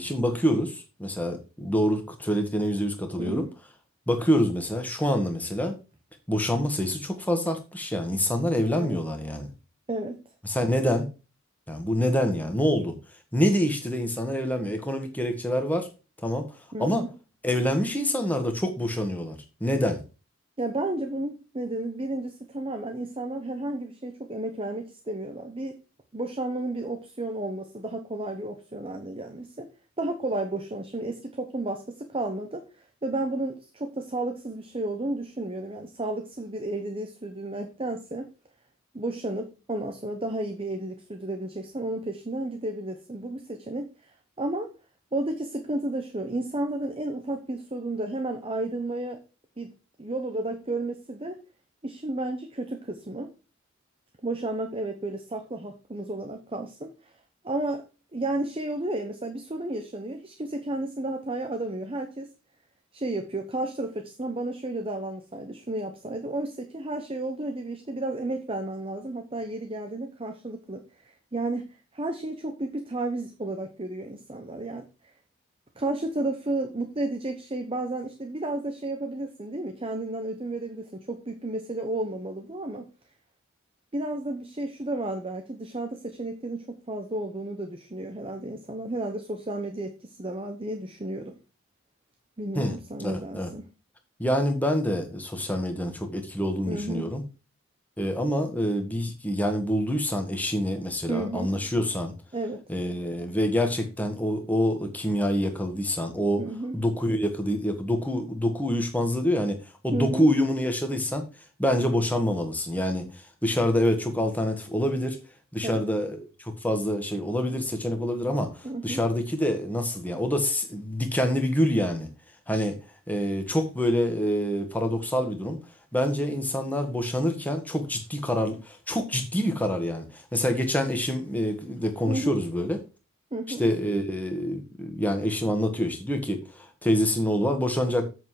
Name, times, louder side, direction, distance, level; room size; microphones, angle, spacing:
voice 1, 0.0-3.4 4.1-5.7 6.3-9.5 10.4-11.1 11.7-13.0 13.3-15.9 16.2-16.5 16.8-17.0 17.4-20.0 92.5-93.5 94.2-97.2 98.0-102.1 102.7-106.4 106.7-111.3 111.6-113.0 113.4-115.2 115.5-122.1 122.5-122.8 123.1-125.6 125.9-132.8 133.6-138.1, equal, 10° left, 1.6 m, -26 dB
voice 2, 3.2-3.5 8.8-9.0 9.9-10.2 16.7-17.1 20.6-25.8 26.1-29.7 30.0-32.6 33.0-38.3 38.9-44.1 44.4-44.7 45.1-49.2 49.6-49.7 50.0-51.4 51.8-53.3 54.2-56.9 57.4-57.8 58.1-62.3 62.9-70.8 71.3-74.9 75.8-82.9 83.9-91.4 92.4-93.7 96.7-97.2 101.1-101.5 102.3-102.7 106.4-106.8 109.9-110.3 115.6-115.8 118.6-119.0 132.1-132.4 133.3-133.6, right 2 dB, 25° right, 0.9 m, -32 dB
8.0 x 6.7 x 4.8 m
head